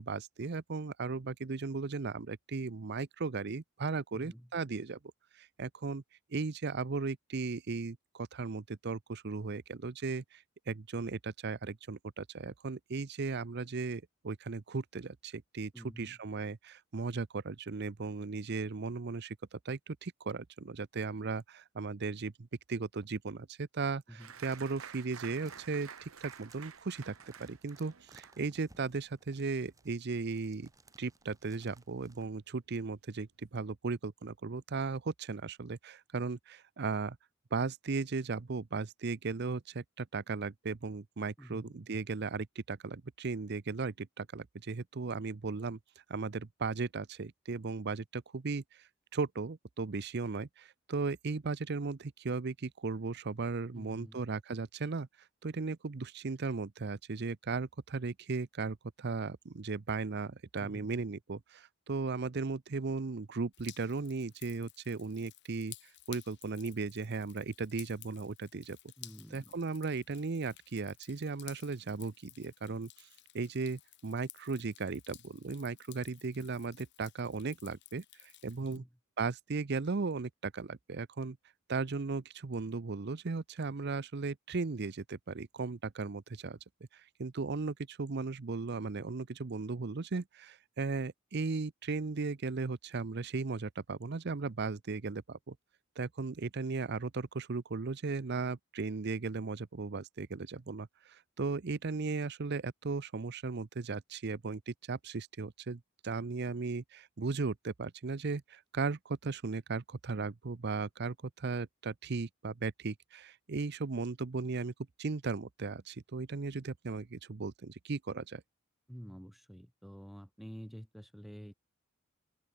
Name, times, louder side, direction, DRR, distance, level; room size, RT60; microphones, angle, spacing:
voice 1, 0.0-5.0 5.4-6.0 6.3-15.7 16.0-27.1 27.4-30.7 31.0-37.2 37.5-45.8 46.1-48.8 49.1-55.1 55.4-65.7 66.1-68.8 69.3-72.9 73.3-78.0 78.4-78.8 79.2-81.4 81.7-86.6 87.2-95.6 96.0-114.7 115.0-118.4, right 4 dB, 50° right, 0.6 m, -36 dB
voice 2, 4.1-4.5 15.7-16.2 24.1-24.3 41.4-41.9 53.7-54.2 69.0-69.6 78.6-78.9 118.9-121.5, equal, ahead, 1.9 m, -49 dB
sound 1, 24.2-32.2, right 3 dB, 15° right, 1.8 m, -63 dB
Applause, 24.2-31.3 31.5-32.3 32.7-32.8 33.1-33.5, right 7 dB, 90° right, 1.5 m, -52 dB
Drip, 63.5-78.8, left 16 dB, 55° left, 1.2 m, -55 dB
open air
head